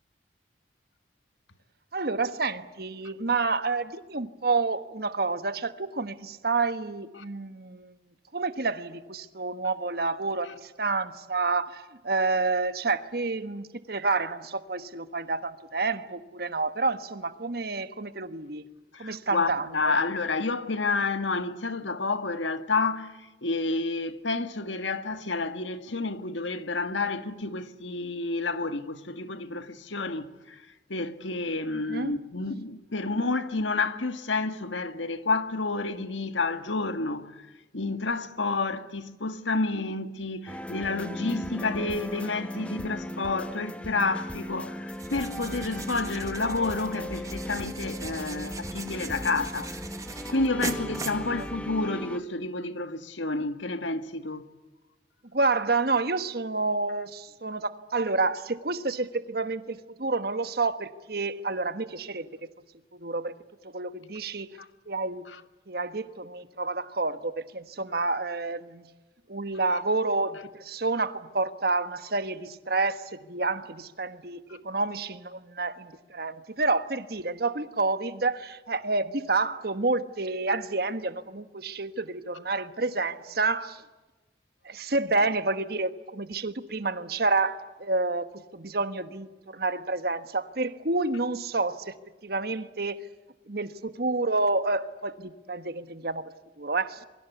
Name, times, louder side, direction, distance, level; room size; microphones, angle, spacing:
voice 1, 1.9-7.9 8.3-18.7 19.0-20.0 31.9-32.1 51.2-51.5 55.3-62.3 63.0-63.3 63.6-64.5 64.9-65.3 65.7-68.9 69.3-83.8 84.6-91.9 92.2-93.0 93.5-97.0, right 3 dB, 55° right, 1.4 m, -29 dB
voice 2, 18.9-23.1 23.4-30.6 30.9-37.4 37.7-49.8 50.3-54.4 64.6-64.7, left 3 dB, 90° left, 1.7 m, -30 dB
sound 1, 40.5-52.2, equal, 5° left, 1.3 m, -37 dB
sound 2, 44.9-51.9, right 3 dB, 20° right, 1.8 m, -39 dB
27.5 x 23.5 x 8.2 m
head